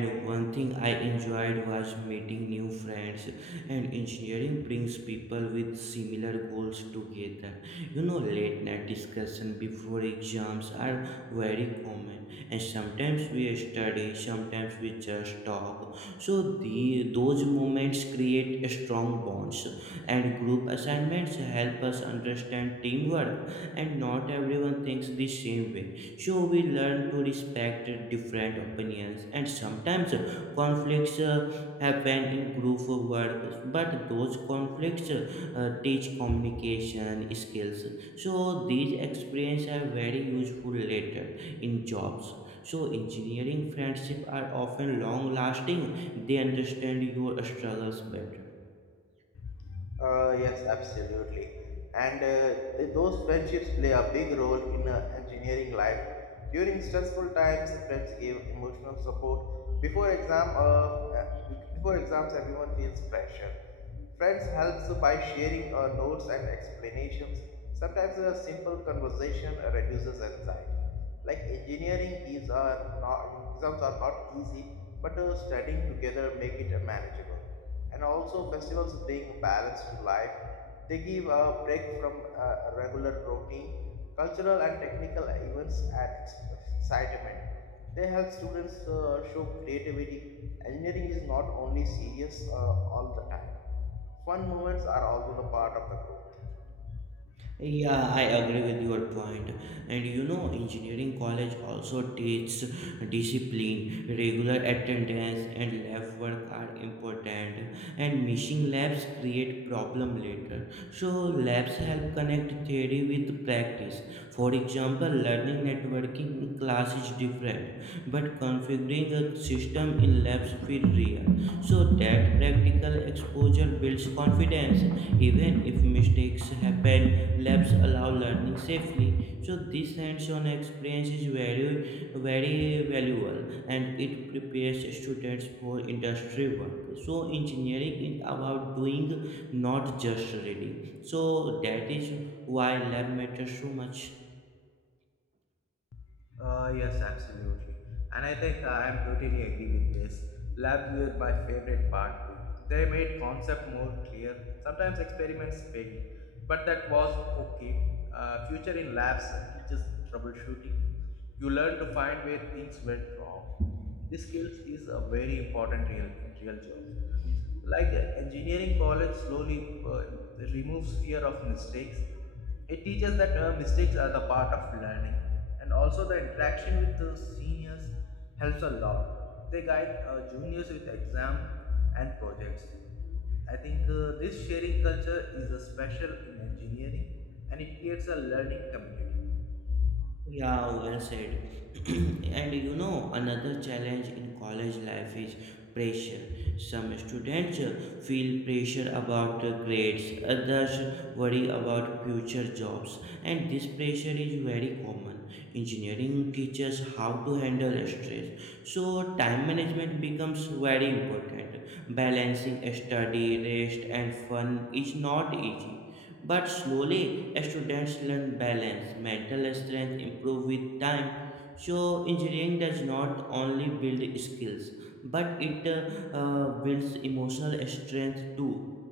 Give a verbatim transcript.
One thing I enjoyed was meeting new friends, and engineering brings people with similar goals together. You know, late night discussion before exams are very common, and sometimes we study, sometimes we just talk. So the those moments create a strong bonds, and group assignments help us understand teamwork, and not everyone thinks the same way, so we learn to respect different opinions, and sometimes conflicts uh, happen in group work, but those conflicts uh, teach communication skills, so these experiences are very useful later in jobs. So engineering friendship are often long lasting, they understand your struggles better. Uh, yes, absolutely. And uh, th- those friendships play a big role in uh, engineering life. During stressful times, friends give emotional support. Before exam, uh, uh, before exams, everyone feels pressure. Friends helps by sharing uh, notes and explanations. Sometimes a simple conversation reduces anxiety. Like engineering is are not exams are not easy, but uh, studying together make it uh, manageable. And also festivals bring balance to life. They give a break from a regular routine. Cultural and technical events add ex- excitement. They help students uh, show creativity. Engineering is not only serious uh, all the time. Fun moments are also the part of the growth. Yeah, I agree with your point. And you know, engineering college also teaches discipline, regular attendance, and lab work are important. And missing labs create problem later. So labs help connect theory with practice. For example, learning networking in class is different, but configuring a system in labs feel real. So that practical exposure builds confidence, even if mistakes happen. Labs allow learning safely, so this hands-on experience is very very valuable, and it prepares students for industry work. So engineering is about doing, not just reading, so that is why lab matters so much. Uh, yes, absolutely. And I think I am totally agree with this. Labs were my favorite part too. They made concept more clear. Sometimes experiments failed, but that was okay. Uh, future in labs teaches troubleshooting. You learn to find where things went wrong. This skills is a very important real in real jobs. Like uh, engineering college slowly uh, removes fear of mistakes. It teaches that uh, mistakes are the part of learning, and also the interaction with the seniors helps a lot. They guide uh, juniors with exam and projects. I think uh, this sharing culture is a special in engineering, and it creates a learning community. Yeah, well said. And you know, another challenge in college life is pressure. Some students uh, feel pressure about uh, grades, others worry about future jobs, and this pressure is very common. Engineering teaches how to handle stress, so time management becomes very important. Balancing study, rest, and fun is not easy, but slowly, students learn balance, mental strength improve with time. So engineering does not only build skills, but it uh, uh, builds emotional strength too.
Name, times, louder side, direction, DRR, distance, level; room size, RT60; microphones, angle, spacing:
voice 1, 0.0-48.2 97.4-142.2 142.5-144.1 163.6-163.7 167.2-167.3 190.3-191.4 191.7-221.1 221.6-228.6, right 1 dB, 35° right, 7 dB, 0.6 m, -31 dB
voice 2, 49.7-56.1 56.4-59.4 59.7-63.5 63.9-67.4 67.8-70.8 71.2-74.6 75.0-77.4 77.9-80.3 80.9-83.7 84.2-87.4 87.9-90.2 90.6-93.8 94.1-96.2 146.4-147.6 147.9-150.2 150.5-156.0 156.4-161.0 161.4-163.5 164.1-172.0 172.4-178.0 178.4-179.0 179.5-187.0 187.4-190.1, left 5 dB, 90° left, 8 dB, 0.4 m, -31 dB
sound 1, 119.5-129.2, right 5 dB, 85° right, 0.4 m, -24 dB
11.0 x 4.7 x 5.9 m, 2.1 s
head